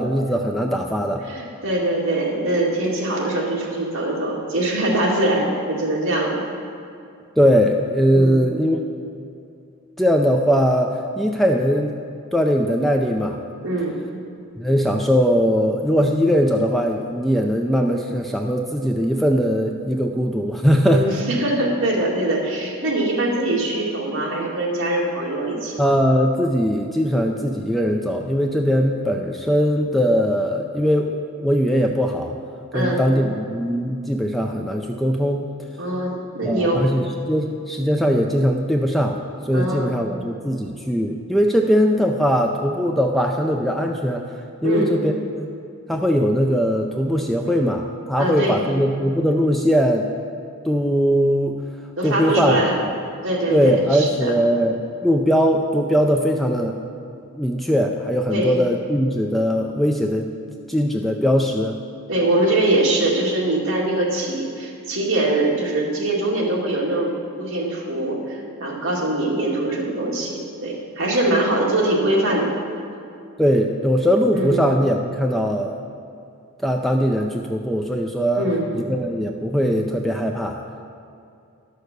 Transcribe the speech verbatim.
日子很难打发的。对对对，那天气好的时候就出去走一走，接触下大自然，那只能这样了。对，呃，因为这样的话，一它也能锻炼你的耐力嘛，嗯，能享受。如果是一个人走的话，你也能慢慢是享受自己的一份的一个孤独。嗯，对的对的。那你一般自己去走吗？还是跟家人朋友一起？呃，自己基本上自己一个人走，因为这边本身的，因为我语言也不好，跟当地嗯，人基本上很难去沟通，哦，那你呃，而且有，时间时间上也经常对不上，所以基本上我就嗯自己去。因为这边的话，徒步的话相对比较安全，因为这边嗯，它会有那个徒步协会嘛，它啊，会把这个对，徒步的路线都都发布出都规划来了。对对对，对，而且是的，路标都标的非常的明确，还有很多的对。禁止的、危险的、禁止的标识。对，我们这边也是，就是你在那个起起点，就是起点终点都会有那种路线图，然后告诉你沿途什么东西。对，还是蛮好的，做的挺规范的。对，有时候路途嗯上你也会看到当当地人去徒步，所以说一个嗯，人也不会特别害怕。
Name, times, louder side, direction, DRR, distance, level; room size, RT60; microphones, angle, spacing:
voice 1, 0.0-1.2 7.4-8.8 10.0-10.9 11.2-11.9 12.3-13.4 14.6-21.2 25.8-32.3 32.7-35.5 36.4-39.2 39.5-44.2 44.6-45.5 45.9-50.1 50.6-51.6 52.0-52.5 52.8-52.9 53.5-54.8 55.0-56.8 57.3-60.3 60.7-61.8 73.4-75.8 76.6-78.5 78.7-80.6, equal, ahead, 2 dB, 0.4 m, -20 dB
voice 2, 1.2-6.4 8.1-8.4 13.6-14.0 20.8-25.8 32.7-33.0 35.8-36.9 39.5-40.0 44.6-45.0 48.2-48.7 52.0-52.8 53.2-54.4 58.3-58.6 62.1-72.5 74.3-74.7 78.4-78.7, right 1 dB, 65° right, -3 dB, 2.1 m, -22 dB
11.5 x 6.6 x 6.6 m, 2.5 s
head